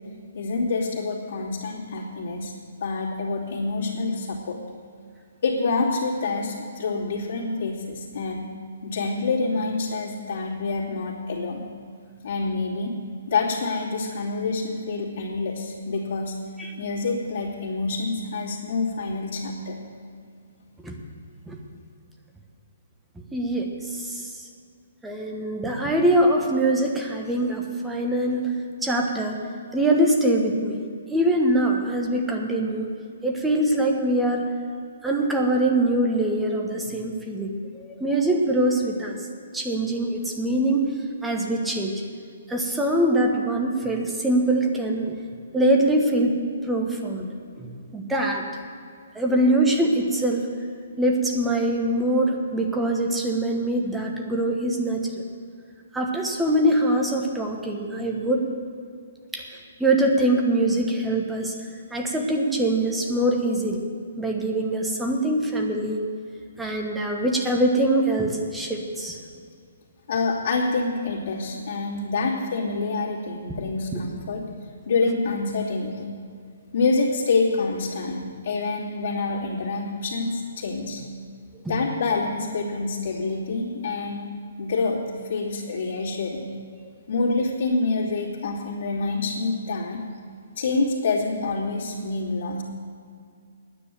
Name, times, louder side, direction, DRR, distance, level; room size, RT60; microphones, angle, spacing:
voice 1, 0.3-4.6 5.4-8.5 8.8-11.7 12.2-12.9 13.3-16.3 16.8-19.8 70.1-74.4 74.9-76.1 76.7-81.0 81.7-84.3 84.6-86.4 87.1-90.0 90.6-92.6, left 3 dB, 50° left, -7 dB, 2.7 m, -27 dB
voice 2, 23.3-24.4 25.0-28.5 28.8-29.4 29.7-30.8 31.1-32.9 33.2-34.5 35.0-37.5 37.8-40.9 41.2-41.9 42.5-45.2 45.5-47.3 47.6-48.5 49.1-50.5 51.0-55.1 55.9-58.4 59.3-61.6 61.9-63.8 64.2-66.0 66.6-69.2 73.9-74.0 81.6-81.8, right 1 dB, 5° right, 1 dB, 1.2 m, -23 dB
10.0 x 8.4 x 9.2 m, 2.3 s
figure-of-eight pair, 125°, 0 cm